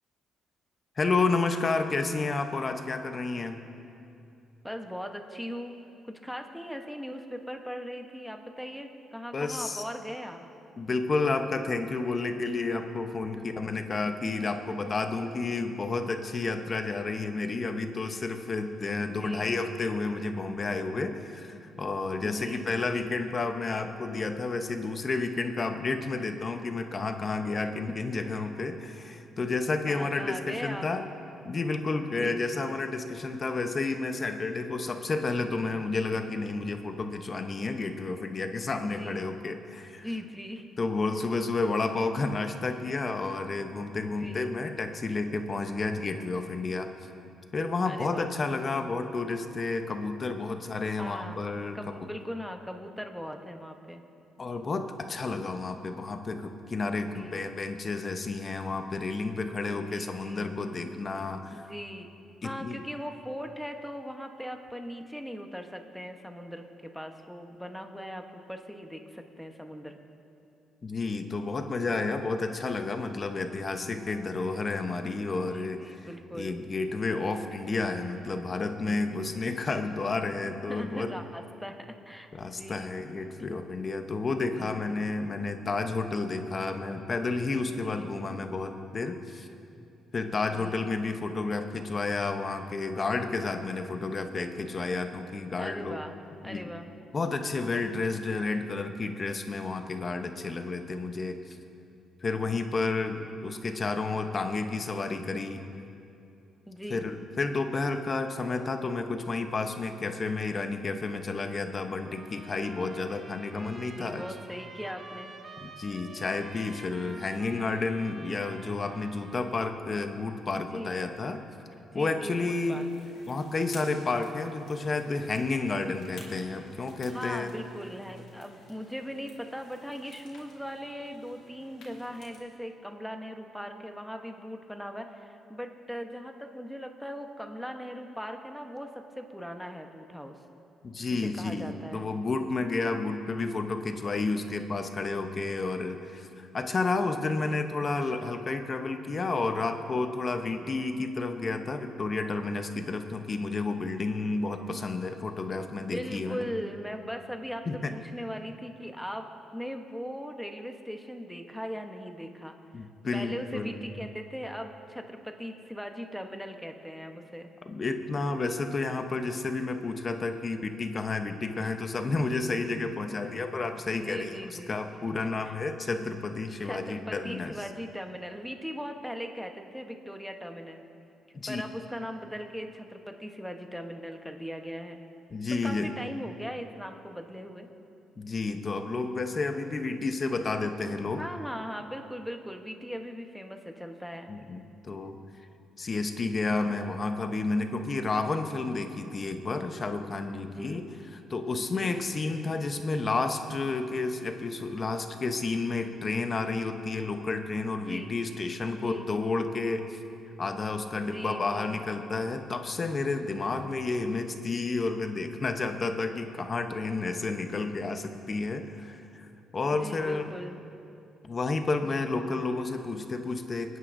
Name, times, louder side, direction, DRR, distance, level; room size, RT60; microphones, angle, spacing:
voice 1, 1.0-3.6 9.3-9.8 10.8-31.1 31.4-40.1 40.8-46.9 47.5-52.0 54.4-61.7 62.4-62.8 70.8-76.1 76.3-81.2 82.3-89.5 90.1-96.0 96.4-96.7 97.1-101.6 102.2-105.6 106.9-114.2 115.6-121.4 121.9-122.8 123.3-127.5 140.8-156.5 157.7-157.9 162.7-163.9 167.7-177.6 181.3-181.6 185.3-185.9 188.2-191.2 194.3-195.2 195.8-200.9 201.3-210.0 210.4-219.3 219.5-220.2 221.2-223.8, left 3 dB, 35° left, 6 dB, 0.9 m, -31 dB
voice 2, 4.6-5.8 6.0-10.5 13.4-13.5 14.4-14.5 19.0-19.5 22.3-22.7 27.6-27.7 28.2-28.5 29.9-30.9 32.1-32.4 38.8-39.3 40.0-40.7 44.1-44.5 47.8-48.3 51.0-51.4 51.7-54.0 57.0-57.4 59.7-60.5 61.5-62.1 62.4-70.0 73.4-73.9 75.5-76.6 78.8-79.1 80.4-81.7 82.1-82.9 84.5-85.1 87.8-88.1 90.5-90.8 95.6-96.1 96.4-96.9 106.7-107.1 113.9-115.3 120.5-121.1 121.7-122.8 127.1-140.4 141.2-142.1 147.4-147.7 150.5-150.7 155.9-162.6 163.1-167.5 171.6-171.8 173.1-173.3 174.0-174.7 175.2-175.6 176.6-180.8 181.5-185.0 185.5-187.7 191.2-194.3 200.4-200.8 201.6-201.9 207.8-208.1 208.7-209.1 210.9-211.8 219.7-220.6, equal, ahead, 4 dB, 1.0 m, -39 dB
sound 1, 112.0-119.8, right 3 dB, 35° right, 1.2 m, -48 dB
sound 2, 122.4-132.4, left 3 dB, 80° left, 2.5 m, -53 dB
28.5 x 9.5 x 2.7 m, 2.7 s
cardioid pair, 90°, 0 cm